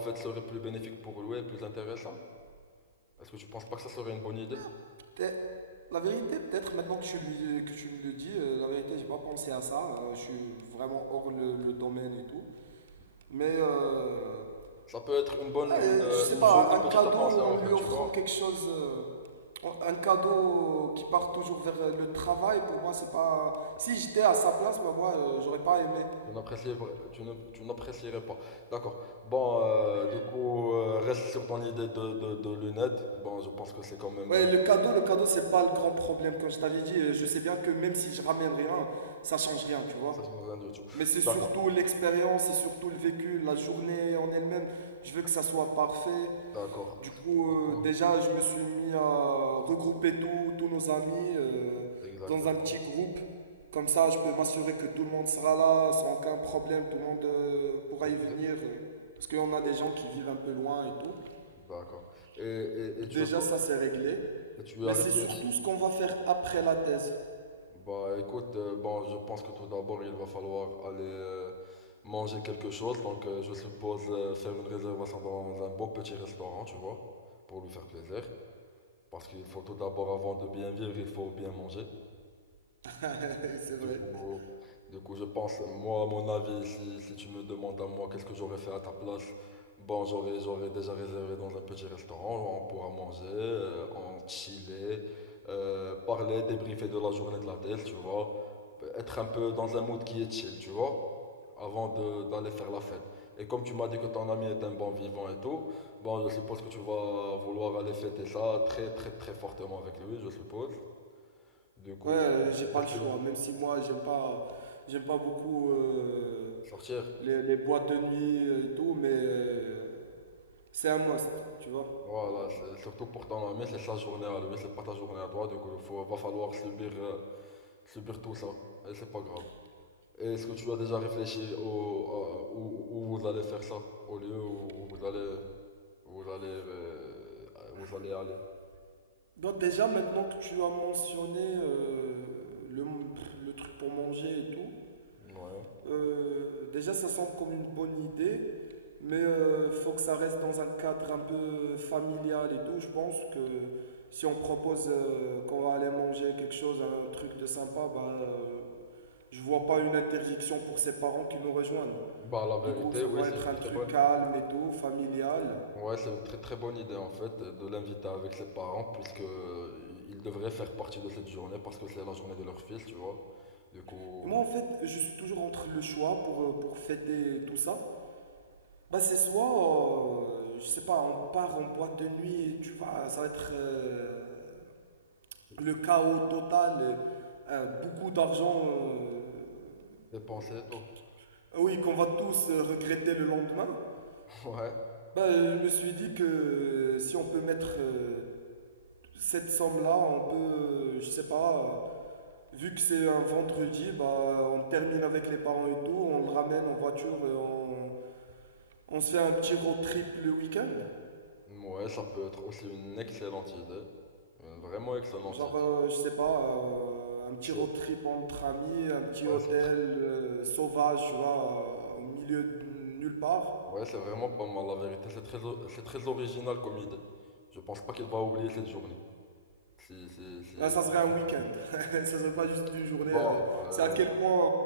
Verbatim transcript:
en fait serait plus bénéfique pour lui, plus intéressant? Est-ce que tu ne penses pas que ça serait une bonne idée? La vérité, peut-être maintenant que tu, lui, que tu me le dis, euh, la vérité, j'ai pas pensé à ça. Euh, je suis vraiment hors le, le domaine et tout. Mais euh, ça peut être une bonne. Euh, une, je sais pas, un cadeau, on lui offre quelque chose. Euh, un cadeau qui part toujours vers le travail, pour moi, c'est pas. Si j'étais à sa place, bah, moi, euh, j'aurais pas aimé. Tu n'apprécierais pas. D'accord. Bon, euh, du coup, euh, reste sur ton idée de, de, de lunettes. Bon, je pense que c'est quand même. Ouais, le cadeau, le cadeau, c'est pas le grand problème. Comme je t'avais dit, je sais bien que même si je ramène rien, ça change rien, tu vois. Ça change rien du tout. Mais c'est surtout l'expérience, c'est surtout le vécu, la journée en elle-même. Je veux que ça soit parfait. D'accord. Du coup, euh, déjà, je me suis mis à regrouper tous tous nos amis euh, dans un petit groupe. Comme ça, je peux m'assurer que tout le monde sera là, sans aucun problème, tout le monde euh, pourra y venir. Euh, parce qu'on a des gens qui vivent un peu loin et tout. D'accord. Et, et, et déjà, ça c'est réglé. Mais c'est surtout ce qu'on va faire après la thèse. Bah écoute, euh, bon, je pense que tout d'abord, il va falloir aller euh, manger quelque chose. Donc, euh, je suppose euh, faire une réservation dans un beau petit restaurant, tu vois, pour lui faire plaisir. Parce qu'il faut tout d'abord, avant de bien vivre, il faut bien manger. C'est vrai. Du coup, du coup, je pense, moi, à mon avis, si, si tu me demandes à moi qu'est-ce que j'aurais fait à ta place, bon, j'aurais, j'aurais déjà réservé dans un petit restaurant, on pourra manger, euh, en chiller, euh, parler, débriefer de la journée de la thèse, tu vois, être un peu dans un mood qui est chill, tu vois, avant d'aller faire la fête. Et comme tu m'as dit que ton ami est un bon vivant et tout, bon, je suppose que tu vas vouloir aller fêter ça très, très, très fortement avec lui, je suppose. Du coup, ouais, j'ai pas le choix, même si moi j'aime pas, j'aime pas beaucoup euh, sortir, les, les boîtes de nuit et tout, mais euh, c'est un must, tu vois. Voilà, surtout pour ton ami, c'est sa journée à lui, c'est pas ta journée à toi, du coup il va falloir subir, euh, subir tout ça, et c'est pas grave. Est-ce que tu as déjà réfléchi au, à, où, où vous allez faire ça, au lieu où vous allez, où vous allez, euh, vous allez aller? Donc déjà, maintenant que tu as mentionné euh, le, le truc pour manger et tout, ouais. euh, déjà ça semble comme une bonne idée, mais il euh, faut que ça reste dans un cadre un peu familial et tout. Je pense que si on propose euh, qu'on va aller manger quelque chose, un truc de sympa, bah, euh, je vois pas une interdiction pour ses parents qui nous rejoignent. Bah, la vérité, ça oui, va être un truc bonne. calme et tout, familial. Ouais, c'est une très très bonne idée en fait de l'inviter avec ses parents, puisqu'ils devraient faire partie de cette journée parce que c'est la journée de leur fils, tu vois. Du coup... Moi en fait, je suis toujours entre le choix pour, pour fêter tout ça. Bah, c'est soit, euh, je sais pas, on part en boîte de nuit, tu vois, ça va être euh, le chaos total, euh, beaucoup d'argent. Euh, Dépensé, toi. Oui, qu'on va tous regretter le lendemain. Ouais. Bah, je me suis dit que si on peut mettre euh, cette somme-là, on peut, je sais pas, euh, vu que c'est un vendredi, bah, on termine avec les parents et tout, on le ramène en voiture et on, on se fait un petit road trip le week-end. Ouais, ça peut être aussi une excellente idée. Une vraiment excellente Genre, idée. Genre, euh, je sais pas... Euh, un petit road trip entre amis, un petit ouais, hôtel euh, sauvage, tu vois, au milieu de nulle part. Ouais, c'est vraiment pas mal, la vérité. C'est très, c'est très original comme idée. Je pense pas qu'il va oublier cette journée. Si, si, si... Là, ça serait un week-end. Ça serait pas juste une journée. Bon, euh, c'est à quel point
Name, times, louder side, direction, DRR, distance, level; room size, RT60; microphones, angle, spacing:
voice 1, 0.0-2.2 3.2-4.6 14.9-16.7 17.2-18.1 26.3-34.5 40.2-41.5 46.5-47.2 47.7-47.8 52.0-52.3 58.3-58.4 61.6-63.5 64.6-65.4 67.7-77.0 77.5-78.3 79.1-81.9 83.8-98.4 98.8-101.0 101.6-110.8 111.8-112.3 112.9-113.1 116.6-117.1 122.0-127.6 127.9-129.5 130.2-135.5 136.1-138.4 145.2-145.7 162.2-163.9 165.7-173.2 173.7-174.4 190.1-190.9 194.3-194.8 211.5-213.9 214.4-215.4 217.4-217.7 219.2-219.5 223.7-227.0 227.5-229.0 229.8-230.8 233.0-234.0, left 3 dB, 10° left, 4 dB, 4.4 m, -36 dB
voice 2, 5.9-12.5 13.3-14.5 15.6-19.1 19.6-26.2 34.3-40.3 40.9-46.4 47.0-51.9 52.3-53.2 53.7-58.8 59.3-61.2 63.0-64.2 64.8-67.2 82.8-84.0 112.0-116.6 117.2-120.1 120.7-121.3 121.6-121.9 122.2-122.4 137.8-137.9 139.4-144.7 145.8-148.5 149.0-153.7 154.1-158.8 159.3-162.0 162.8-165.6 174.2-177.9 178.9-184.7 185.6-187.0 187.5-190.6 191.5-193.8 195.1-198.3 199.1-201.8 202.5-207.9 208.9-210.9 215.3-223.5 230.6-233.4 233.8-234.5, right 6 dB, 60° right, 6 dB, 4.0 m, -30 dB
27.0 x 22.5 x 9.7 m, 2.1 s
hypercardioid pair, 145°, 0 cm